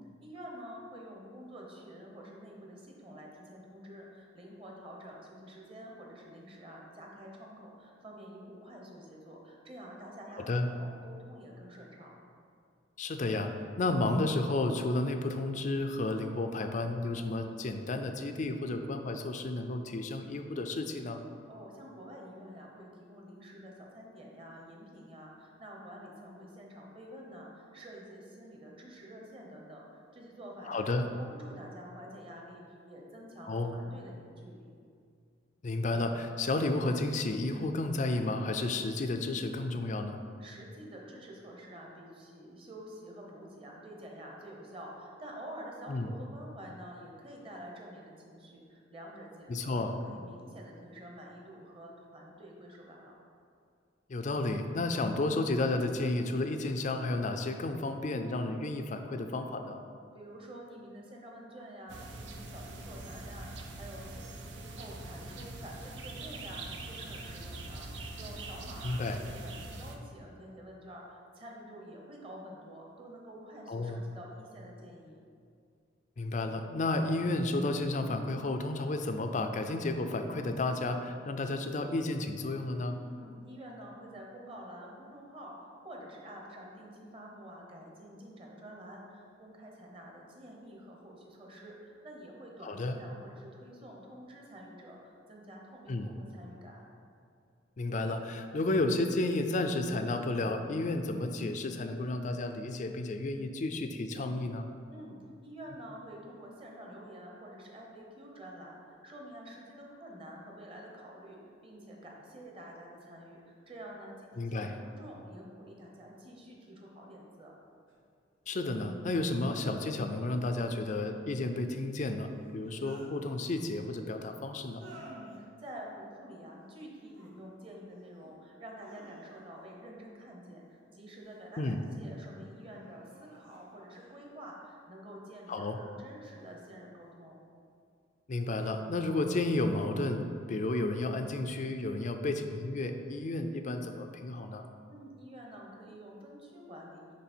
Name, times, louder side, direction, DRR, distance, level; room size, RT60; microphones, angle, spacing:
voice 1, 0.0-12.2 21.5-34.7 40.4-53.1 60.1-75.2 83.0-96.9 104.9-117.5 125.0-137.4 144.9-147.0, equal, 30° right, -1 dB, 1.0 m, -48 dB
voice 2, 13.0-13.5 13.8-21.2 30.7-31.1 33.5-33.8 35.6-40.2 45.9-46.1 49.5-50.0 54.1-59.8 68.8-69.2 73.7-74.0 76.2-83.0 92.6-93.0 95.9-96.1 97.8-104.7 114.4-114.7 118.5-124.8 131.6-131.8 135.5-135.8 138.3-144.7, left 2 dB, 40° left, 6 dB, 0.4 m, -32 dB
sound 1, 61.9-70.0, right 2 dB, 65° right, 0.6 m, -43 dB
sound 2, 117.9-118.0 120.3-120.9 122.4-123.1 124.6-125.4 126.9-127.3 127.8-128.4 128.8-129.7 130.9-131.5 132.1-134.2 135.2-135.7 136.3-136.8, right 1 dB, 85° right, 1.5 m, -55 dB
9.6 x 3.2 x 4.4 m, 2.3 s
head